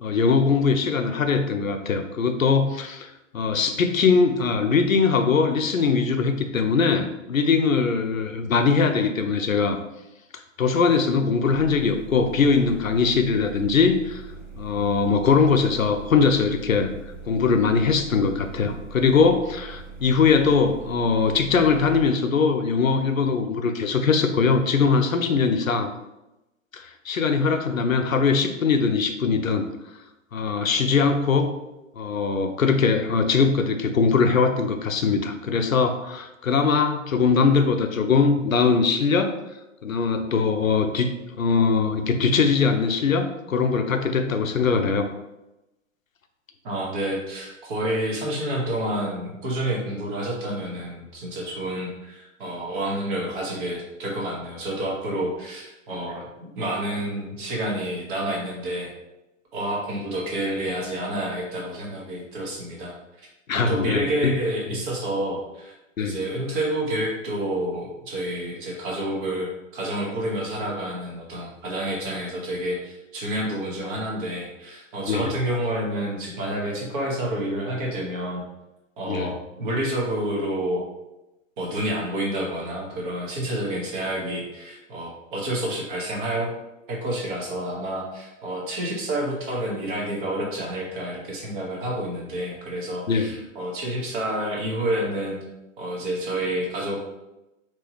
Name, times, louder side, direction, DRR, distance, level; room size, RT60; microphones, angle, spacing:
voice 1, 0.0-9.8 10.3-14.2 14.6-16.9 17.3-25.9 26.7-29.6 30.3-31.5 32.0-39.3 39.8-41.1 41.4-45.1 63.5-64.3 66.0-66.2 75.1-75.3 79.1-79.3 93.1-93.2, left 5 dB, 85° left, 6 dB, 0.6 m, -21 dB
sound 1, 11.5-22.1, right 4 dB, 70° right, 1.4 m, -41 dB
voice 2, 46.6-58.9 59.5-63.3 63.5-78.4 79.0-80.9 81.6-86.5 86.9-95.4 95.8-97.0, right 1 dB, 40° right, -2 dB, 1.2 m, -29 dB
3.5 x 2.9 x 2.9 m, 0.95 s
figure-of-eight pair, 115°, 40 cm